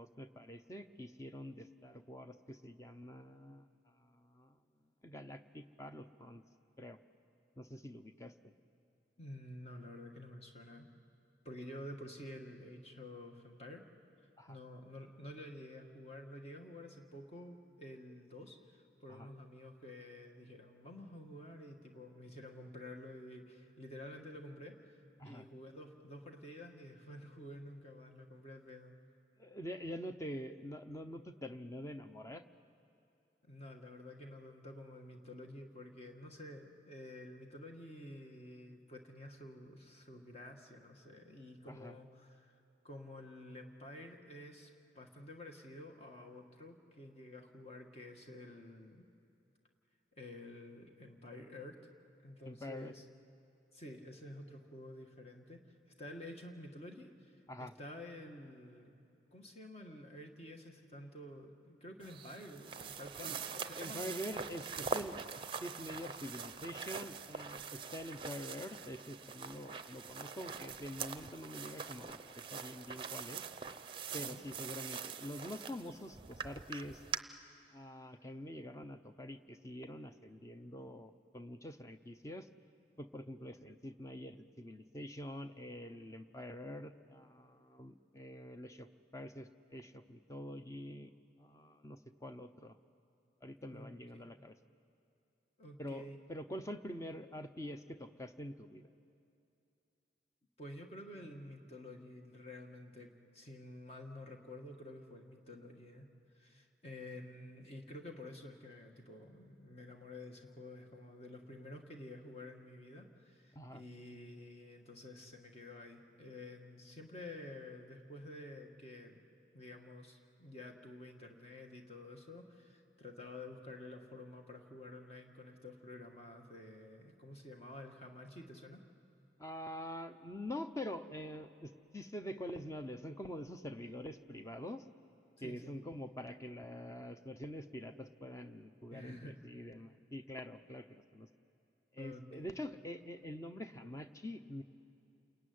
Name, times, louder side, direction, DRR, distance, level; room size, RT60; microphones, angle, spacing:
voice 1, 0.0-4.6 5.0-6.4 6.8-7.0 7.6-8.5 14.4-14.6 19.1-19.3 25.2-25.4 29.4-32.4 41.7-42.0 52.5-52.9 57.5-57.7 63.2-63.4 63.7-65.2 65.6-73.4 74.1-77.0 77.7-82.5 83.0-91.1 91.4-92.7 93.4-94.5 95.8-98.9 113.5-113.8 129.4-134.9 135.4-141.3 141.9-144.6, equal, 15° left, 8 dB, 0.8 m, -46 dB
voice 2, 9.2-10.9 11.4-13.9 14.2-25.0 25.2-29.0 33.4-49.1 50.1-51.8 52.2-53.0 53.7-55.6 56.0-58.9 59.3-64.2 74.1-74.4 93.7-94.3 95.6-96.2 100.6-106.1 106.3-119.2 119.5-128.8 135.4-135.8 138.9-139.4 142.0-142.5, left 1 dB, 35° left, 3 dB, 1.8 m, -50 dB
Walking in a forest medium, 62.0-77.2, right 5 dB, 30° right, 0.7 m, -44 dB
29.0 x 21.5 x 9.6 m, 2.7 s
head